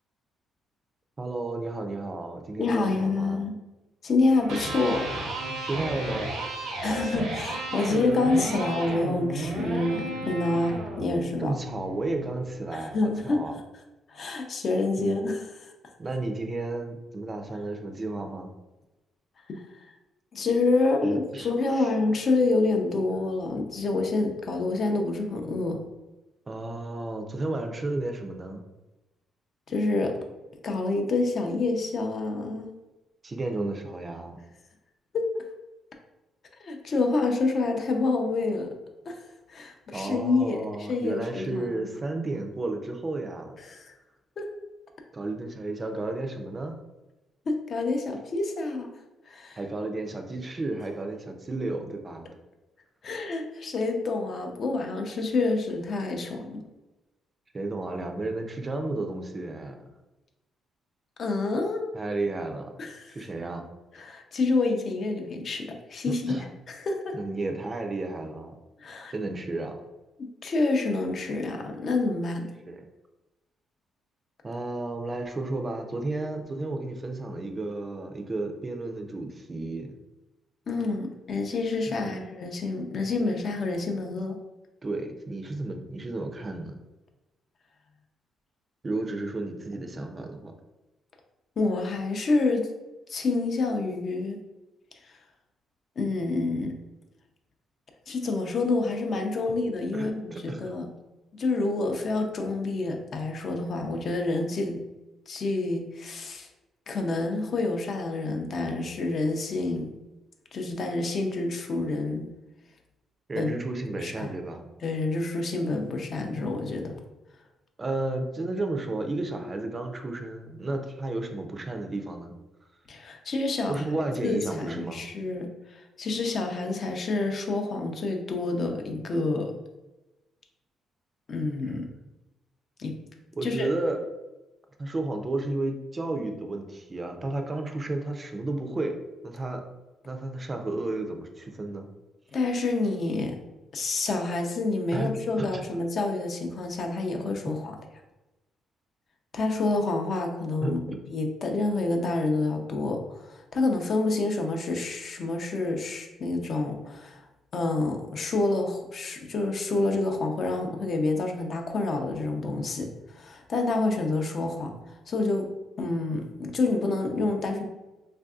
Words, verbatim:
Hello，你好，你好，今天过得你好呀，好吗？今天还不错。吃饭了吗？我其实刚起来，我没有吃。你呢？你也是吧？这么巧，我也刚起来，好巧啊。学人精。那你今天怎么打算的？有什么计划吗？其实昨天晚上吃的有点多了，其实我现在搞得我现在都不是很饿，哦，昨天晚上吃了点什么呢？就是搞了一顿小夜宵啊。几点钟的时候呀？这话说出来太冒昧了。深夜哦，深夜原来食堂。是三点过了之后呀。搞了一顿小夜宵，搞了点什么呢？搞了点小披萨。还搞了点小鸡翅，还搞了点小鸡柳，对吧？谁懂啊？不过晚上吃确实太爽了。谁懂啊？两个人能吃这么多东西，嗯。太厉害了。是谁呀？其实我以前一个人就可以吃的，谢谢。那你也太厉害了，真能吃啊！确实能吃啊，那怎么办呢？是啊，我们来说说吧。昨天，昨天我给你分享了一个一个辩论的主题，嗯，人性是善还是人性人性本善和人性本恶？对，你是怎么你是怎么看呢？如果只是说你自己的想法的话，我还是倾向于，嗯，是怎么说呢？我还是蛮中立的，因为我觉得，就是如果非要中立来说的话，我觉得人既既可能会有善良的人，但是人性就是但是性之初人人之初性本善，不善，对吧？对，人之初性本不善，这是我觉得。呃，真的这么说，一个小孩子刚出生，那他有什么不善的地方呢？其实小孩都是外界影响，不是子才吗？是，其实小孩子才是说谎最多的一个，嗯，一我就是觉得他说谎多是因为教育的问题啊。当他刚出生，他什么都不会，那他那他的善和恶又怎么区分呢？但是你小孩子你没有受到什么教育的情况下，他也会说谎的呀。他说的谎话可能比大任何一个大人都要多，他可能分不清什么是什么是是那种，嗯，说了是就是说了这个谎会让会给别人造成很大困扰的这种东西，但是他会选择说谎，所以我就嗯，就你不能用单纯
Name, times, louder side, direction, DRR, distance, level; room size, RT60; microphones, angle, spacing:
voice 1, 1.2-3.4 5.6-6.4 11.4-13.6 15.0-15.2 16.0-18.5 21.0-21.5 21.8-21.9 26.5-28.6 33.2-34.4 39.9-43.5 45.1-46.8 49.6-52.3 57.5-59.8 61.9-62.7 63.1-63.7 66.0-66.5 67.1-68.5 69.1-69.8 72.6-72.8 74.4-79.9 82.0-82.2 84.8-86.8 88.8-90.5 99.9-100.8 113.3-114.7 117.8-122.3 123.7-125.1 133.4-134.0 134.8-139.0 139.2-139.6 140.1-141.9 144.9-145.6 150.6-151.0, right 2 dB, 30° right, 5 dB, 0.4 m, -32 dB
voice 2, 2.6-3.6 4.0-5.1 6.8-11.5 12.7-13.4 14.1-15.7 19.5-19.9 20.3-25.8 29.7-30.1 30.6-32.7 35.1-35.4 36.6-38.7 39.1-39.2 39.5-41.8 43.7-44.0 44.4-44.5 47.5-48.9 49.3-49.6 53.0-56.6 61.2-61.9 62.8-63.2 63.9-66.4 66.7-67.2 68.8-69.1 70.4-72.5 80.7-84.3 91.6-92.7 93.1-94.4 95.0-95.2 96.0-96.7 98.1-100.9 101.4-104.8 105.3-106.5 106.9-109.9 110.5-112.2 113.4-113.5 114.0-114.3 114.8-117.0 122.9-129.5 131.3-131.9 132.8-132.9 133.4-133.7 142.3-143.4 143.7-147.7 149.3-150.8 151.1-157.3 157.5-165.4 165.8-167.6, left 3 dB, 50° left, 3 dB, 0.5 m, -28 dB
Electric guitar, 4.3-12.4, right 2 dB, 85° right, 0.7 m, -33 dB
3.3 x 2.5 x 2.3 m, 1.1 s
cardioid pair, 90°, 0 cm